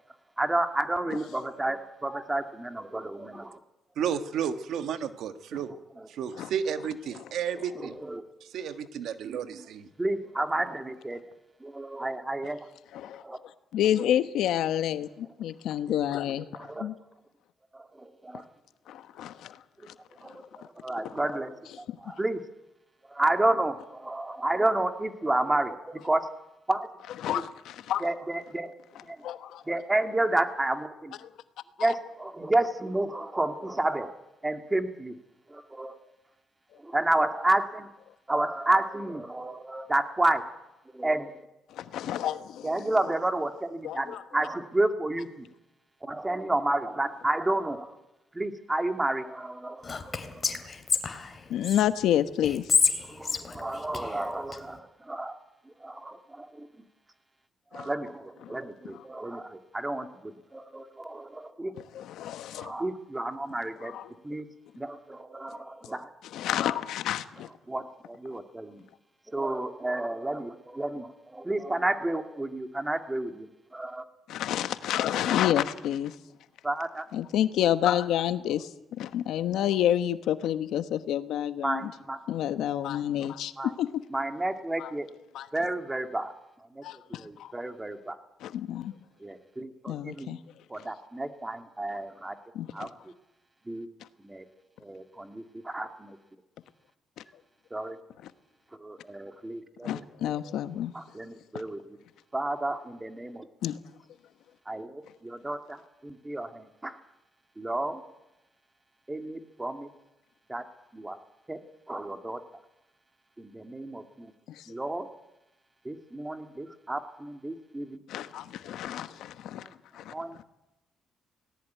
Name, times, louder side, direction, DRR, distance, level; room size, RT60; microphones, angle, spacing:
voice 1, 0.4-3.6 6.0-6.1 7.7-8.2 10.0-11.2 11.6-12.7 13.2-13.4 16.5-16.9 17.7-18.4 19.8-19.9 20.2-22.4 23.0-26.2 26.7-26.9 27.3-27.4 28.0-28.7 29.1-29.2 29.7-31.2 31.8-34.1 34.4-35.2 35.5-36.0 36.8-37.9 38.3-40.4 40.9-41.5 42.6-45.5 46.0-47.9 48.3-50.4 53.1-55.4 55.7-56.7 57.7-61.7 62.6-64.0 64.2-64.5 64.8-66.1 67.7-68.8 69.3-74.0 76.6-77.1 81.6-82.2 83.6-83.7 84.1-85.1 85.5-86.3 86.7-86.8 87.2-88.2 89.2-90.4 90.7-92.4 92.7-93.1 93.7-93.9 94.2-94.5 94.8-96.2 97.7-98.0 98.8-100.3 100.9-102.0 102.3-103.5 104.7-107.0 107.6-108.0 109.1-109.9 110.5-110.6 110.9-111.2 111.5-111.6 111.9-112.4 113.4-114.3 114.7-115.1 115.8-118.0 119.6-119.7 120.1-120.4, right 2 dB, 15° right, 6 dB, 2.1 m, -31 dB
voice 2, 4.0-5.7 6.1-8.0 8.4-9.9, right 8 dB, 75° right, 9 dB, 1.5 m, -32 dB
voice 3, 12.9-16.9 18.9-19.9 20.2-20.7 21.0-21.1 21.9-22.2 27.2-28.1 29.2-29.6 31.8-31.9 41.7-42.9 43.8-44.2 51.5-52.7 57.7-57.9 58.4-58.5 58.9-59.0 61.8-62.7 63.8-64.1 66.3-67.5 74.3-76.1 77.1-81.9 82.3-84.0 84.8-84.9 85.3-85.5 86.8-87.5 88.4-88.9 89.9-90.4 90.8-90.9 92.5-92.9 97.2-97.3 99.8-100.9 103.6-103.8 114.5-114.7 118.1-119.7 119.9-120.1, left 11 dB, 80° left, 11 dB, 1.1 m, -29 dB
Whispering, 49.8-51.8 52.4-54.6, left 5 dB, 35° left, 2.9 m, -28 dB
18.0 x 18.0 x 9.3 m, 0.95 s
cardioid pair, 90°, 0 cm